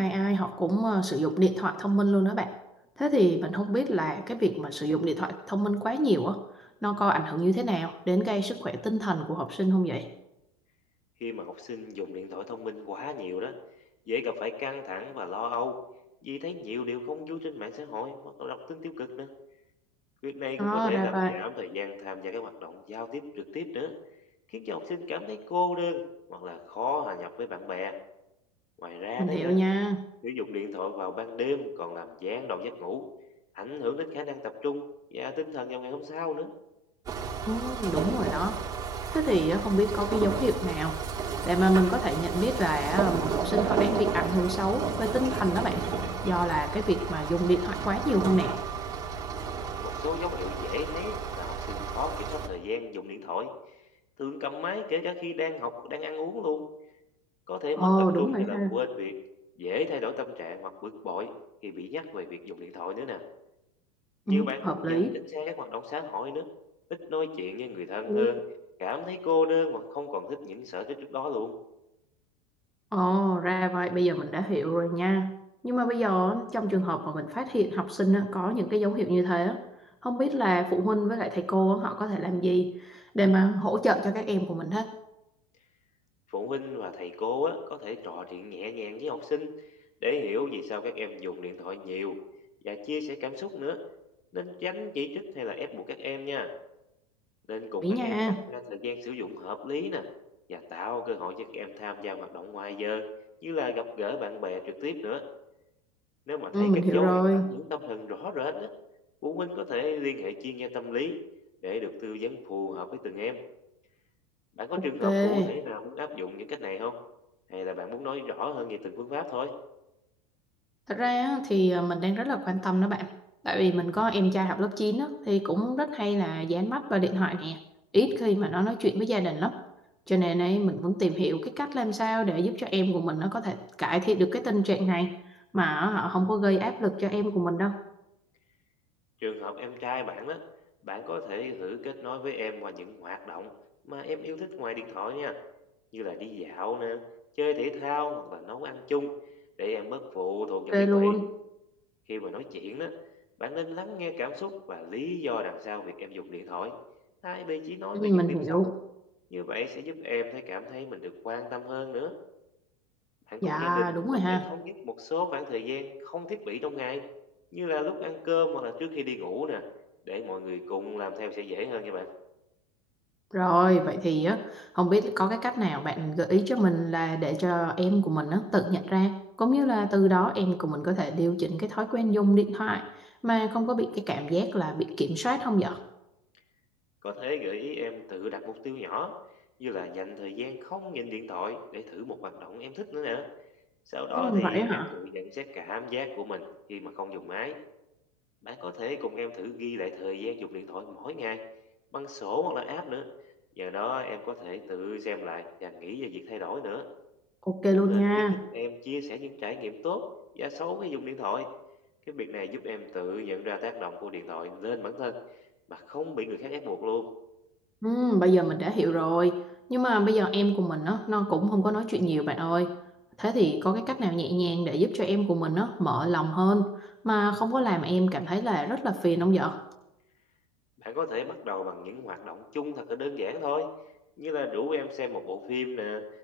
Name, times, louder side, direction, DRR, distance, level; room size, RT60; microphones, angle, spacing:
voice 1, 0.0-2.6 3.0-10.1 20.6-21.3 29.2-30.0 37.5-38.6 39.1-41.0 41.5-48.6 57.8-58.7 64.3-65.1 68.1-68.3 72.9-75.3 75.6-79.6 80.0-84.9 97.8-98.4 106.5-107.5 114.8-115.5 120.9-123.1 123.4-127.6 127.9-129.6 130.1-135.1 135.5-137.8 150.7-151.3 157.9-158.7 163.4-164.4 173.3-185.8 194.2-194.9 207.5-208.4 217.8-219.3 219.7-222.7 223.2-229.6, right 1 dB, ahead, 6 dB, 1.0 m, -26 dB
voice 2, 11.2-13.5 14.1-15.8 16.2-19.3 20.2-23.9 24.5-26.0 26.3-28.0 28.8-29.6 30.2-33.0 33.5-34.8 35.1-36.5 49.8-53.5 54.2-56.6 57.5-57.9 58.2-59.1 59.6-61.3 61.6-63.2 64.3-66.5 67.1-68.4 68.8-71.5 86.3-89.7 90.0-92.2 92.6-93.8 94.3-96.5 97.5-100.1 100.5-103.1 103.4-105.2 106.3-108.7 109.2-111.2 111.6-113.4 114.6-117.0 117.5-119.5 139.2-140.4 140.8-143.5 143.9-145.3 145.9-147.0 147.4-149.1 149.6-151.2 152.1-152.9 153.4-156.7 157.2-158.7 159.3-162.1 163.3-167.0 167.5-169.6 170.1-172.1 187.0-189.1 189.6-193.2 193.9-197.6 198.4-201.4 201.9-203.1 203.6-206.8 207.7-208.2 208.5-210.0 210.3-211.5 212.1-215.2 215.7-217.1 230.8-233.7 234.2-236.0, left 5 dB, 35° left, 7 dB, 2.0 m, -34 dB
sound 1, 37.0-52.5, right 6 dB, 15° right, 3.8 m, -32 dB
17.5 x 17.5 x 3.4 m, 0.87 s
hypercardioid pair, 90°, 20 cm